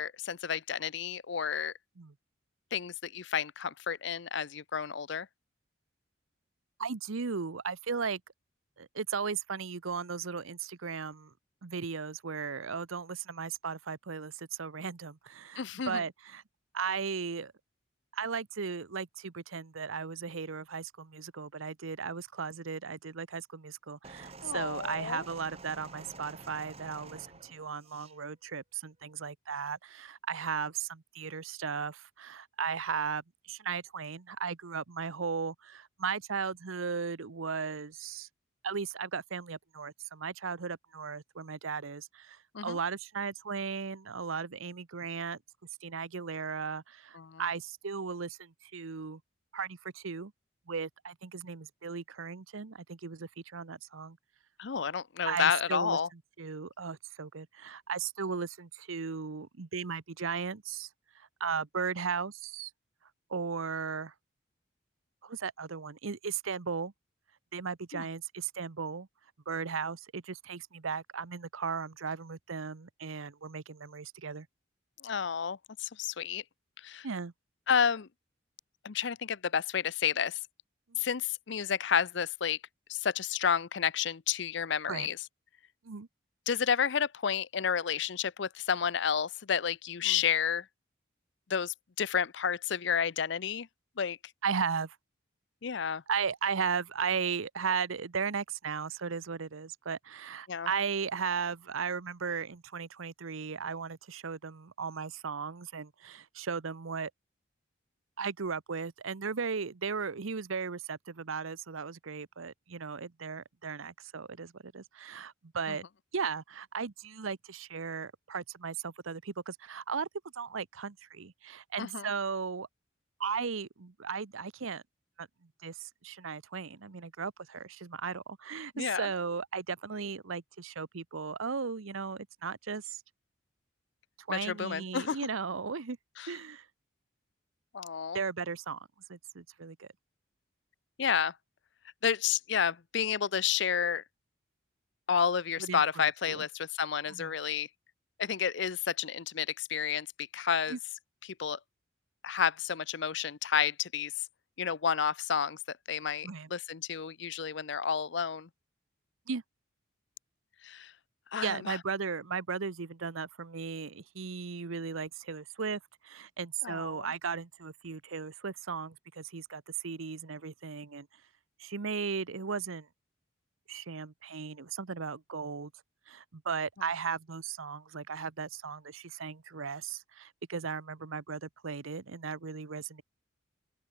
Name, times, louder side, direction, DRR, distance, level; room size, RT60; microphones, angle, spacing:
voice 1, 0.0-1.7 2.7-5.3 15.6-16.0 24.4-25.2 42.5-42.8 47.1-47.4 54.6-56.1 67.9-68.1 75.0-76.4 76.8-77.1 77.7-78.1 78.8-80.4 81.0-82.6 82.9-85.2 86.5-90.6 91.5-93.7 94.0-94.2 95.6-96.0 100.5-100.7 115.7-115.8 121.8-122.1 128.8-129.1 134.3-135.2 136.2-136.3 137.7-138.2 141.0-141.3 142.0-144.0 145.1-147.7 148.2-150.1 150.3-150.7 151.2-151.6 152.2-154.1 154.6-158.5 160.6-160.9 161.3-161.8 166.6-167.1, left 7 dB, 60° left, 0.5 m, -31 dB
voice 2, 6.8-8.2 8.8-11.3 11.6-16.4 16.7-17.5 18.1-38.3 38.6-45.4 45.8-49.2 49.5-50.3 50.7-54.2 55.2-60.9 61.2-62.7 63.3-64.1 65.2-66.9 67.5-69.1 69.5-74.5 77.0-77.3 80.9-81.0 84.9-85.1 85.8-86.1 90.0-90.2 94.4-95.0 96.1-107.1 108.2-115.8 116.1-120.1 120.3-122.7 123.2-124.8 125.2-125.3 125.6-133.0 134.3-136.0 136.3-136.7 138.1-138.8 139.1-139.9 145.6-146.4 147.1-147.3 150.7-150.8 156.2-156.5 159.3-159.4 161.4-171.1 171.6-172.9 173.7-175.7 176.1-183.0, right 5 dB, 90° right, 0.8 m, -36 dB
sound 1, 24.0-28.2 29.1-29.2, right 3 dB, 30° right, 2.3 m, -50 dB
open air
head